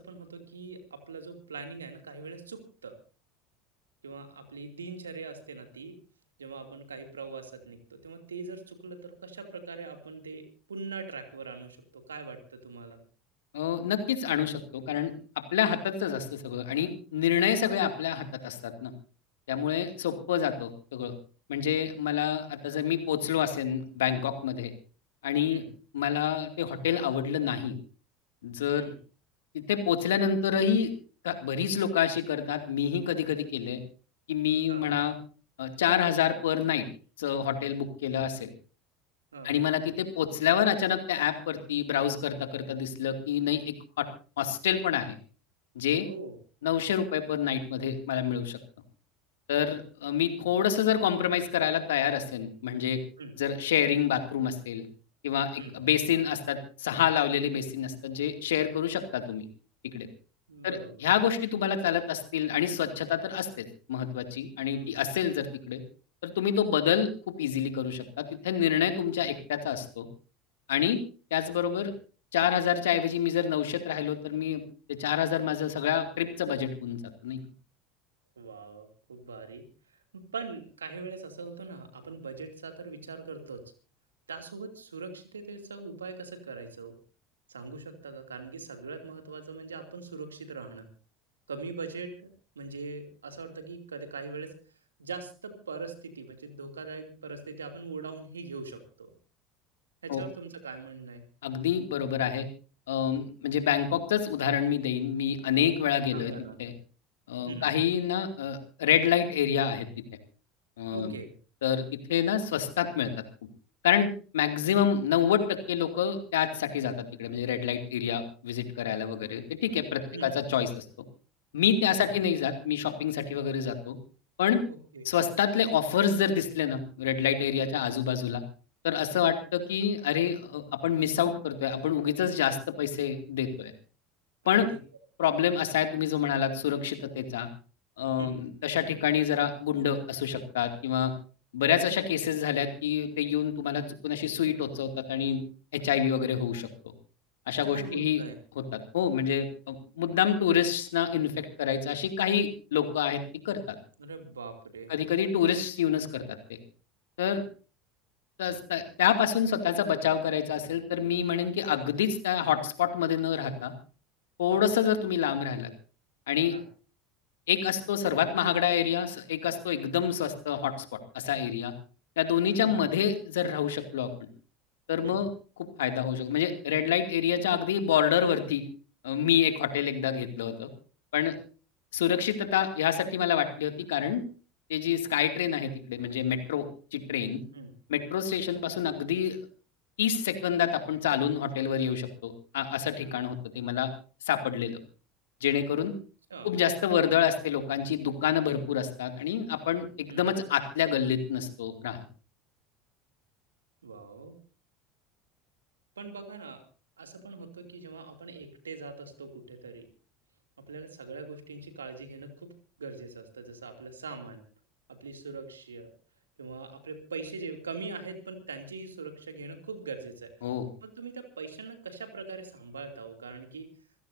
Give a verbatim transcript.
पण होतं, की आपला जो प्लॅनिंग आहे ना, काही वेळेस चुकतं किंवा आपली दिनचर्या असते ना ती, जेव्हा आपण काही प्रवासात निघतो, तेव्हा ते जर चुकलं तर कशाप्रकारे आपण ते पुन्हा ट्रॅकवर आणू शकतो? काय वाटतं तुम्हाला? अ, नक्कीच आणू शकतो. कारण आपल्या हातातच असतं सगळं आणि निर्णय सगळे आपल्या हातात असतात ना. त्यामुळे सोपं जातं सगळं. म्हणजे मला आता जर मी पोहोचलो असेन बँकॉकमध्ये आणि मला ते हॉटेल आवडलं नाही. जर तिथे पोहोचल्यानंतरही का बरीच लोकं अशी करतात, मीही कधी-कधी केलंय, की मी हां, म्हणा अ, चार हजार पर नाईटचं हॉटेल बुक केलं असेल आणि हां. मला तिथे पोहोचल्यावर अचानक त्या ॲपवरती ब्राउज करता-करता दिसलं, की नाही एक हॉट हॉस्टेल पण आहे, जे ओह! ₹नऊशे रुपये पर नाईटमध्ये मला मिळू शकतं. तर अ, मी थोडंसं जर कॉम्प्रोमाईज करायला तयार असेन, म्हणजे हं, जर शेअरिंग बाथरूम असेल किंवा हं. एक बेसिन असतात, सहा लावलेले बेसिन असतात, जे शेअर करू शकता तुम्ही तिकडे. तर बरोबर. ह्या गोष्टी तुम्हाला चालत असतील आणि स्वच्छता तर असतेच महत्त्वाची आणि ती असेल जर तिकडे, तर तुम्ही तो बदल खूप इझिली करू शकता. तिथे निर्णय तुमच्या एकट्याचा असतो आणि त्याचबरोबर चार हजार च्या ऐवजी मी जर नऊशेत राहिलो, तर मी ते चार हजार माझं सगळ्या ट्रिपचं बजेट होऊन जातं नाही का? वॉव! खूप भारी. पण काही वेळेस असं होतं ना, आपण बजेटचा तर विचार करतोच. त्यासोबत सुरक्षिततेचा उपाय कसं करायचं हो? सांगू शकता का? कारण की सगळ्यात महत्त्वाचं म्हणजे आपण सुरक्षित राहणं. कमी बजेट म्हणजे असं वाटतं की कधी काही वेळेस जास्त परिस्थिती म्हणजे धोकादायक परिस्थिती आपण ओढावूनही घेऊ शकतो. हो. ह्याच्यावर तुमचं काय म्हणणं आहे? अगदी बरोबर आहे. अ, म्हणजे बँकॉकचंच उदाहरण मी देईन. मी अनेक वेळा गेलोय सांगा ना. तिथे. अ, हं. काही ना रेड लाईट एरिया आहेत तिथे. अ, ओके. तर तिथे ना स्वस्तात मिळतात खूप. कारण मॅक्सिमम नव्वद टक्के लोकं त्याचसाठी जातात तिकडे म्हणजे रेड लाईट एरिया व्हिजिट करायला वगैरे. ते ठीक आहे हं. प्रत्येकाचा चॉईस असतो. मी त्यासाठी नाही जात. मी शॉपिंगसाठी वगैरे जातो. पण ओके. स्वस्तातले ऑफर्स जर दिसले ना रेड लाईट एरियाच्या आजूबाजूला, तर असं वाटतं, की अरे अ, आपण मिस आउट करतोय. आपण उगीचच जास्त पैसे देतोय. पण अगदी. प्रॉब्लेम असा आहे तुम्ही जो म्हणालात सुरक्षिततेचा. अ, हं. तशा ठिकाणी जरा गुंड असू शकतात किंवा बऱ्याच अशा केसेस झाल्यात, की ते येऊन तुम्हाला चुकून अशी सुई टोचवतात आणि एच-आय-व्ही वगैरे होऊ शकतो. अशा असं गोष्टीही होतंय. होतात. हो, म्हणजे अ, मुद्दाम टुरिस्ट्सना इन्फेक्ट करायचं अशी काही लोकं आहेत, ती करतात. अरे बापरे! कधी-कधी टुरिस्ट्स येऊनच करतात ते. तर तस त्या त्यापासून स्वतःचा बचाव करायचा असेल, तर मी म्हणेन की अगदीच त्या हॉटस्पॉटमध्ये न राहता, हां, थोडंसं जर तुम्ही लांब राहिलात आणि हां. एक असतो सर्वात महागडा एरिया, एक असतो एकदम स्वस्त हॉटस्पॉट असा एरिया. त्या दोन्हीच्या मध्ये जर राहू शकलो आपण, तर हं. मग खूप फायदा होऊ शकतो. म्हणजे रेड लाईट एरियाच्या अगदी बॉर्डरवरती अ, मी एक हॉटेल एकदा घेतलं होतं. पण सुरक्षितता ह्यासाठी मला वाटली होती, कारण ते जी स्काय ट्रेन आहे तिकडे म्हणजे मेट्रोची ट्रेन, हं. मेट्रो स्टेशनपासून अगदी तीस सेकंदात आपण चालून हॉटेलवर येऊ शकतो. अ, असं ठिकाण होतं ते मला सापडलेलं. जेणेकरून अच्छा. खूप जास्त वर्दळ असते लोकांची, दुकानं भरपूर असतात आणि आपण हं. एकदमच आतल्या गल्लीत नसतो राहत. वॉव! पण बघा ना, असं पण होतं की जेव्हा आपण एकटे जात असतो कुठेतरी, आपल्याला सगळ्या गोष्टींची काळजी घेणं खूप गरजेचं असतं. जसं आपलं सामान, आपली सुरक्षा किंवा आपले पैसे जे कमी आहेत, पण त्यांचीही सुरक्षा घेणं खूप गरजेचं आहे. हो. मग तुम्ही त्या पैशांना कशाप्रकारे सांभाळता हो? कारण की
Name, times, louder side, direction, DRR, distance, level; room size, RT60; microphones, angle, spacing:
voice 1, 0.0-2.9 4.0-6.0 6.4-13.0 25.5-25.7 28.7-28.9 34.7-34.9 39.3-39.5 46.0-46.4 53.2-53.4 55.6-55.8 60.5-61.1 64.7-65.0 78.4-79.6 80.1-83.6 84.3-87.0 87.5-90.9 91.5-94.5 95.0-99.1 100.0-101.2 106.1-106.6 107.5-107.7 110.9-111.3 120.1-120.3 121.9-122.2 124.7-125.0 134.4-134.8 138.2-138.4 147.7-148.4 154.0-154.9 164.5-164.6 166.5-166.6 172.6-172.8 175.0-175.2 187.5-187.7 196.3-196.5 200.1-200.3 203.8-204.3 206.0-206.6 207.0-209.9 210.7-212.5 212.8-214.4 214.9-215.9 216.4-220.3 220.8-223.7, right 4 dB, 90° right, 6 dB, 2.7 m, -41 dB
voice 2, 13.5-15.1 15.5-18.9 19.5-21.1 21.5-24.7 25.2-25.6 25.9-27.8 28.4-28.9 29.5-30.9 31.2-33.8 34.3-35.1 35.6-36.8 37.2-38.5 39.4-44.1 44.4-45.1 45.8-46.1 46.6-48.6 49.5-53.0 53.4-54.9 55.2-59.4 59.8-60.1 60.6-60.8 61.0-65.8 66.2-70.1 70.7-71.0 71.3-71.9 72.3-74.6 74.9-77.4 100.1-100.2 101.4-102.5 102.9-106.3 106.6-106.7 107.3-109.9 110.8-111.1 111.6-113.1 113.8-120.8 121.5-124.0 124.4-124.6 125.0-128.4 128.8-133.7 134.5-134.7 135.2-137.5 138.0-141.1 141.5-145.4 145.7-146.7 147.5-148.2 148.6-153.8 154.9-156.2 157.2-157.4 158.4-163.7 164.4-165.7 166.3-166.6 167.5-170.9 171.1-171.7 172.2-174.1 174.9-175.3 175.8-178.6 179.0-180.7 181.1-181.4 181.9-184.2 184.7-187.4 187.9-189.4 190.0-193.9 194.3-194.8 195.4-195.9 196.4-202.0 220.4-220.7, left 9 dB, 80° left, 6 dB, 2.5 m, -27 dB
27.5 x 16.0 x 2.7 m, 0.37 s
hypercardioid pair, 75°, 0 cm